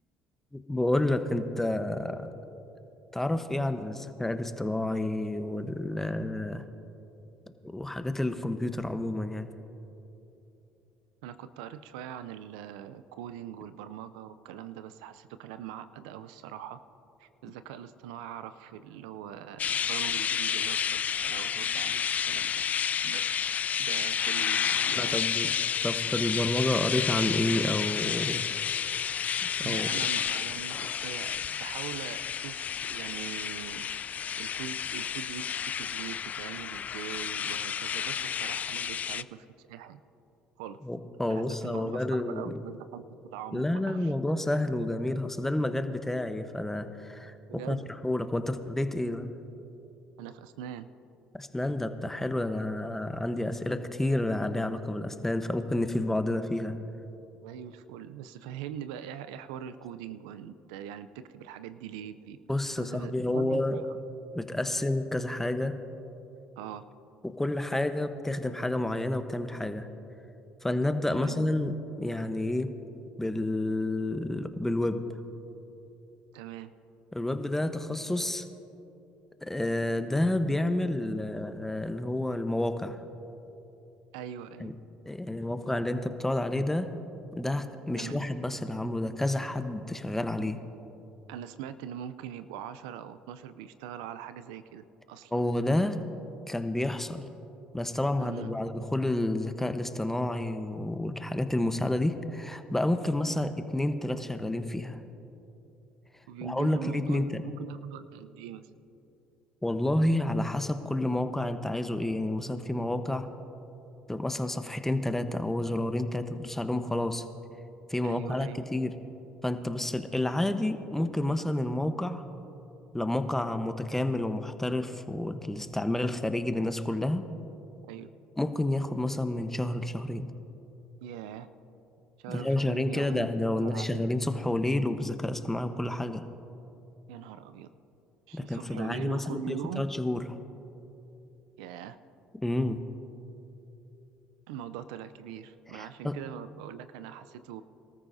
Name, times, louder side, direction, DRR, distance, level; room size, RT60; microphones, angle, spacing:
voice 1, 0.5-2.3 3.1-6.6 7.6-9.5 25.0-25.5 25.8-28.4 29.4-29.9 40.8-42.5 43.5-47.3 47.7-47.8 48.0-49.3 51.4-56.8 62.5-63.8 64.3-65.8 67.2-69.9 70.6-72.7 73.2-75.1 77.1-78.5 79.4-83.0 84.6-84.7 85.1-86.9 87.3-90.6 95.3-96.0 96.5-97.2 97.7-105.0 106.4-107.4 109.6-113.3 114.1-117.2 117.9-118.9 119.4-122.2 122.9-127.3 128.4-130.3 132.3-136.3 138.3-140.2 142.4-142.8 145.7-146.2, left 1 dB, 10° left, 9 dB, 0.9 m, -30 dB
voice 2, 11.2-16.8 17.2-22.6 23.0-23.4 23.8-25.5 26.4-26.5 29.6-40.0 40.6-40.8 41.3-43.0 43.3-44.1 47.5-47.9 48.5-48.6 50.2-50.9 57.4-62.4 62.7-63.9 64.7-64.8 66.6-66.8 71.1-71.5 76.3-76.7 84.1-84.7 87.9-88.3 91.3-95.4 98.2-98.5 106.3-108.7 118.0-118.6 127.9-128.1 131.0-131.5 132.2-134.0 137.1-137.7 138.3-139.8 141.6-142.0 144.5-147.6, right 9 dB, 85° right, 13 dB, 0.5 m, -42 dB
sound 1, 19.6-39.2, left 8 dB, 45° left, 0.3 m, -31 dB
24.5 x 13.5 x 2.7 m, 2.9 s
hypercardioid pair, 65°, 4 cm